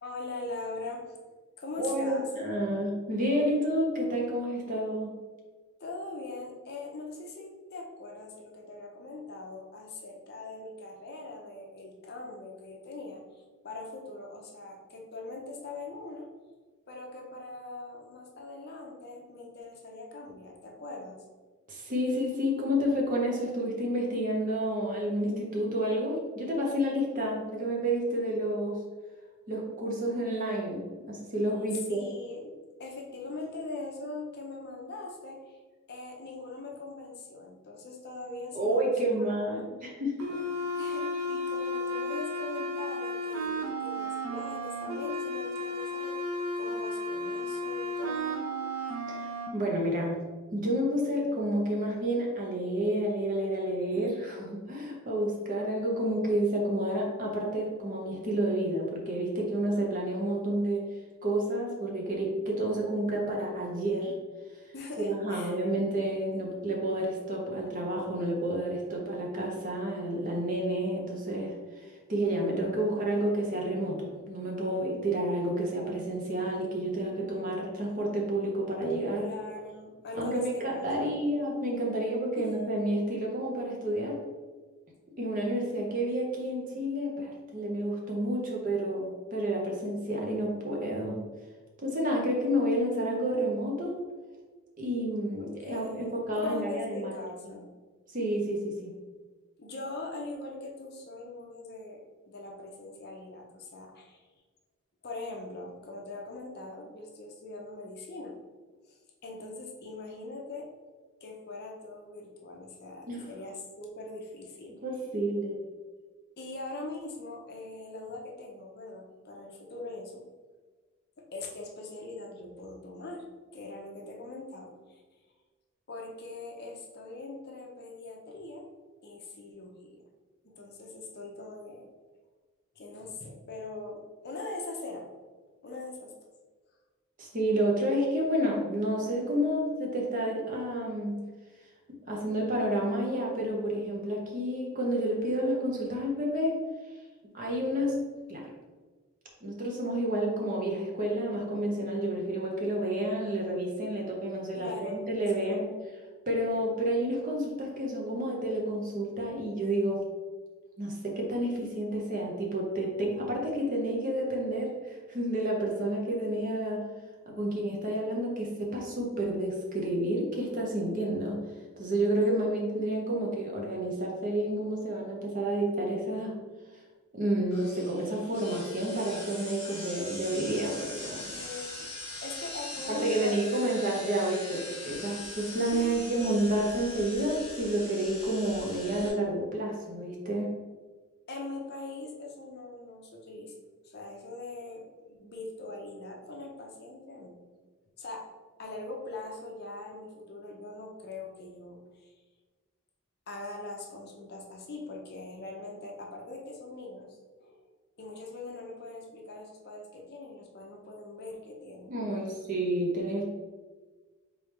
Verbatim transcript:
Hola Laura, ¿cómo estás? Hola, bien, ¿y tú? ¿Qué tal? ¿Cómo has estado? ¿Todo bien? Eh, no sé si te acuerdas de lo que te había comentado acerca de mi carrera, del cambio que yo tenía para futuro, o sea, que actualmente estaba en una, pero que para más adelante me interesaría cambiar, ¿te acuerdas? Sí, sí, sí, ¿cómo te fue con eso? ¿Estuviste investigando algún instituto o algo? Yo te pasé la lista de que me pediste de los, los cursos de online, no sé si los viste. Sí, efectivamente de eso que me mandaste, eh, ninguno me convenció, entonces todavía sigo ¡Uy, qué buscando. mal! Y como tú me habías comentado que igual tenías planes también, entonces me gustaría saber cómo vas con eso y todo. Bueno, mira, yo me puse como que más bien a leer, a leer, a leer, a leer, a buscar algo como que se acomodara aparte como a mi estilo de vida, porque viste que uno se planea un montón de cosas porque quiere que todo se cumpla para ayer. Y ajá, obviamente no le puedo dar stop al trabajo, no le puedo dar stop a la casa, al, al nene. Entonces dije, ya, me tengo que buscar algo que sea remoto. No me puedo tirar a algo que sea presencial y que yo tenga que tomar transporte público para llegar. Claro, algo Aunque me desgastante. encantaría, me encantaría porque, no sé, mi estilo como para estudiar y una universidad que vi aquí en Chile, Berkeley, me gustó mucho, pero, pero era presencial y no puedo. Entonces, nada, creo que me voy a lanzar algo remoto y mm, Ok, eh, enfocado en el como área de desde casa. marketing. Sí, sí, sí, sí. Yo, al igual que tú, soy muy de, de la presencialidad. O sea, por ejemplo, como te había comentado, yo estoy estudiando medicina. Entonces, imagínate que fuera todo virtual. O sea, sería súper difícil. Imposible. Y ahora mismo, eh, la duda que tengo, ¿verdad? Para el futuro y eso, es qué especialidad yo puedo tomar, que era lo que te comentaba, porque estoy entre pediatría y cirugía. Entonces estoy como que, que no sé, pero una de esas será, una de esas dos. Sí, lo otro es que, bueno, no sé cómo se te está am, haciendo el panorama allá, pero por ejemplo aquí, cuando yo le pido las consultas al bebé, hay unas, claro, nosotros somos igual como vieja escuela, más convencional, yo prefiero igual que lo vean, le revisen, le toquen, no sé, la Claro, frente, le vean, sí. pero, pero hay unas consultas que son como de teleconsulta y yo digo, no sé qué tan eficiente sea, tipo, te, te- aparte que tenéis que depender de la persona que tenéis a- a con quien estáis hablando, que sepa súper describir qué está sintiendo. Entonces yo creo que más bien tendrían como que organizarse bien cómo se van a empezar a dictar esa, mm, no sé, como esa formación para estos médicos de, de hoy día, pero Sí. Es que aquí aparte que tenéis que realmente, comenzar ya, ¿oíste? Porque esas, esos planes hay que montarse enseguida si lo queréis como a mediano o largo plazo, ¿viste? en mi país eso no, no se utiliza. O sea, eso de virtualidad con el paciente, no. O sea, a largo plazo, ya en mi futuro, yo no creo que yo haga las consultas así, porque realmente, aparte de que son niños, y muchas veces no le pueden explicar a sus padres qué tienen, y los padres no pueden ver qué tienen. Ay, sí, tenés.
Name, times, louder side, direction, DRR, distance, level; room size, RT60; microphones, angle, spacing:
voice 1, 0.0-1.1 1.6-2.3 5.8-13.2 13.6-16.3 16.9-21.2 31.9-35.6 35.9-38.9 39.2-39.7 40.8-46.2 46.6-48.4 53.9-54.3 64.7-65.6 66.3-66.5 79.2-81.1 82.4-82.5 95.4-96.1 96.4-97.7 99.6-102.0 102.3-104.2 105.0-108.4 108.9-110.7 111.2-114.8 116.4-120.2 121.2-123.2 123.5-125.0 125.9-128.7 129.0-130.0 130.4-131.9 132.8-135.0 135.6-136.1 154.6-155.0 181.3-181.9 182.2-183.4 185.7-186.0 191.3-193.5 193.8-194.9 195.2-197.4 198.0-198.3 198.6-202.1 203.3-207.7 208.0-211.9, left 2 dB, 45° left, 1 dB, 0.6 m, -41 dB
voice 2, 1.8-5.1 21.7-28.8 29.5-32.1 38.5-40.4 49.1-50.2 50.5-60.9 61.2-64.1 65.0-79.3 80.1-84.2 85.2-91.2 91.8-94.0 94.8-97.1 97.5-97.6 98.1-99.0 113.1-113.3 114.8-115.6 137.2-141.1 141.9-146.6 147.3-148.0 148.3-148.5 149.4-155.7 156.3-160.1 160.8-166.8 167.3-171.4 171.8-176.3 177.1-181.4 182.9-190.5 211.9-213.2, right 1 dB, 40° right, -1 dB, 0.8 m, -30 dB
sound 1, 40.2-49.5, left 1 dB, 75° right, 0.8 m, -33 dB
sound 2, 177.5-189.1, left 2 dB, 30° left, 1.2 m, -42 dB
3.8 x 3.3 x 3.3 m, 1.3 s
head